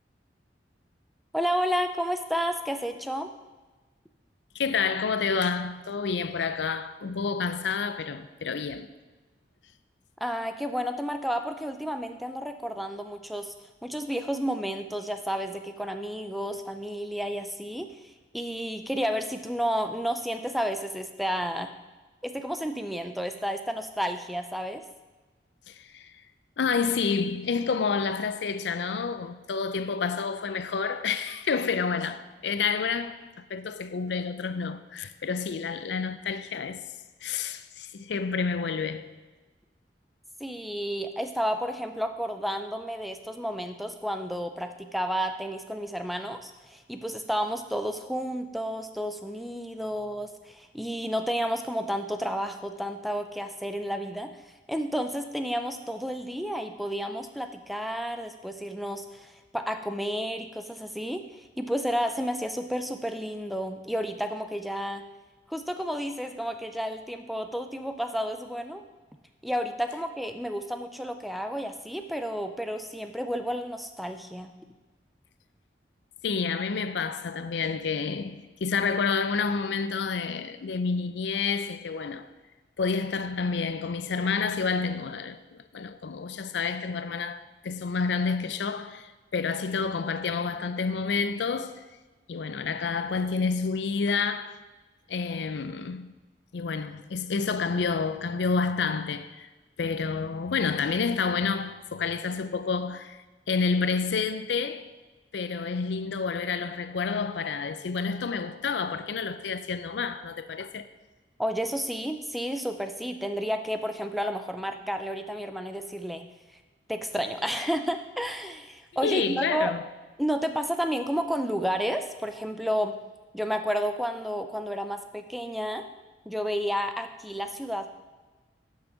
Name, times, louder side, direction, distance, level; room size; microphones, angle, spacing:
voice 1, 1.3-3.3 10.2-13.5 13.8-17.9 18.3-21.7 22.2-24.8 40.4-54.3 54.7-61.2 61.6-65.0 65.5-68.8 69.4-74.5 111.4-116.2 116.9-119.8 120.2-122.9 123.3-125.9 126.3-127.9, equal, ahead, 0.4 m, -31 dB
voice 2, 4.5-8.9 25.7-26.1 26.6-36.8 37.2-39.1 76.2-82.3 82.8-91.8 92.3-94.6 95.1-96.1 96.5-99.5 99.8-104.9 105.3-110.9 117.6-117.7 119.0-119.8, left 5 dB, 85° left, 0.5 m, -29 dB
12.0 x 5.7 x 3.9 m
head